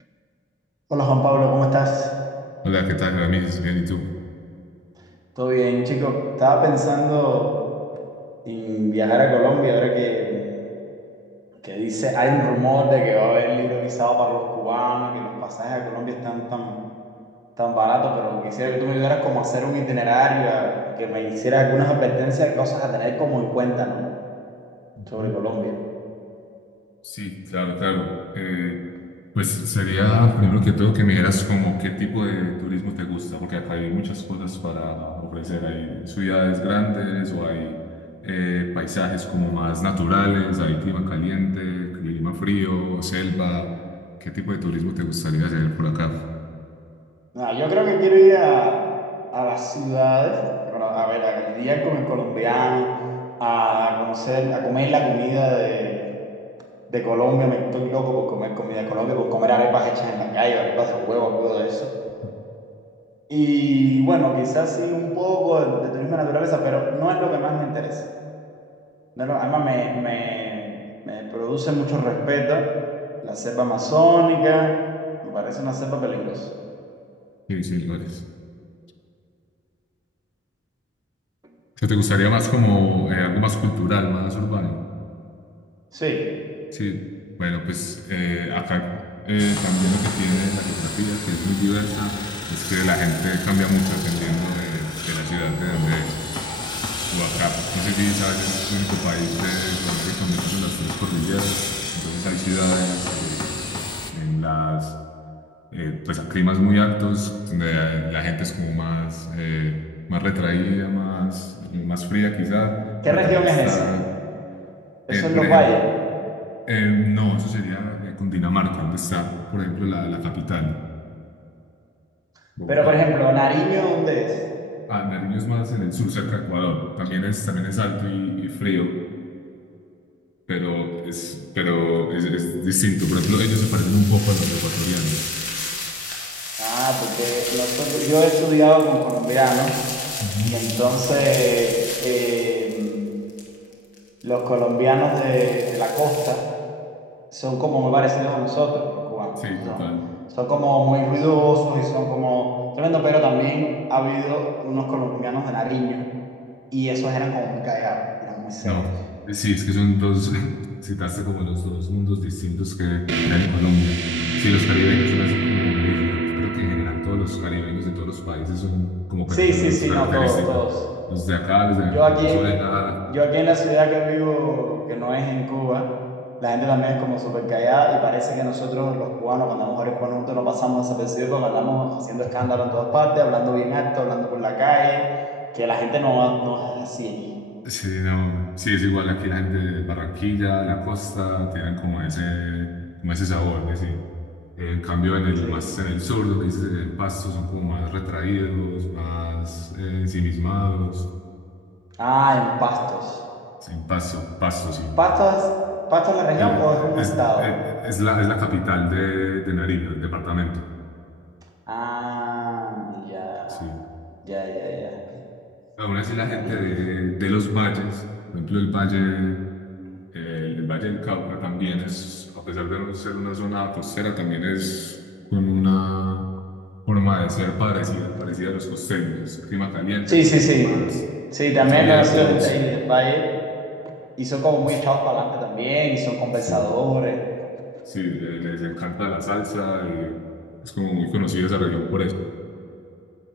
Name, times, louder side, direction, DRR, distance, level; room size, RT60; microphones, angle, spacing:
voice 1, 0.9-2.1 5.4-7.6 8.5-10.6 11.6-16.8 17.6-24.0 25.1-25.7 47.3-48.8 49.3-52.9 53.4-56.1 56.9-61.9 63.3-67.9 69.2-72.7 73.2-74.7 75.2-76.5 85.9-86.3 113.0-113.9 115.1-115.8 122.7-124.3 136.6-139.7 140.4-143.1 144.2-146.5 147.3-149.8 150.4-152.5 152.8-156.1 156.7-158.8 169.3-170.7 171.9-172.5 173.1-175.9 176.4-185.1 185.5-187.3 195.4-195.6 202.0-203.2 205.0-205.5 205.9-207.5 211.7-213.7 214.2-215.0 216.2-216.7 230.1-230.8 231.3-233.3 234.2-237.2, right 1 dB, 20° right, 2 dB, 0.9 m, -20 dB
voice 2, 2.6-4.1 25.0-25.3 27.0-28.8 29.3-37.8 38.2-43.7 44.2-46.2 62.2-62.3 77.5-78.2 81.8-84.8 86.7-87.1 87.4-88.9 89.2-92.2 92.5-96.2 97.1-101.6 102.0-104.9 105.7-109.8 110.1-112.8 113.1-114.0 115.1-115.7 116.7-120.8 122.6-123.0 124.9-129.0 130.5-135.2 140.2-140.5 149.4-150.1 158.6-158.9 159.3-164.0 164.4-170.6 171.1-173.0 182.4-182.5 187.6-192.7 193.0-194.0 194.6-201.0 203.6-205.0 206.4-210.7 213.5-213.8 215.8-218.0 218.3-219.4 220.1-225.0 225.3-226.3 226.9-230.9 231.6-232.5 236.5-236.7 237.9-240.2 240.6-242.1, left 2 dB, 70° left, 8 dB, 0.6 m, -23 dB
sound 1, 89.4-104.1, left 3 dB, 20° left, 0.5 m, -29 dB
sound 2, 133.0-142.9 143.3-144.7 145.1-146.3, left 3 dB, 45° left, 1.4 m, -31 dB
sound 3, 163.1-168.5, right 3 dB, 65° right, 0.6 m, -25 dB
10.0 x 7.4 x 5.3 m, 2.7 s
head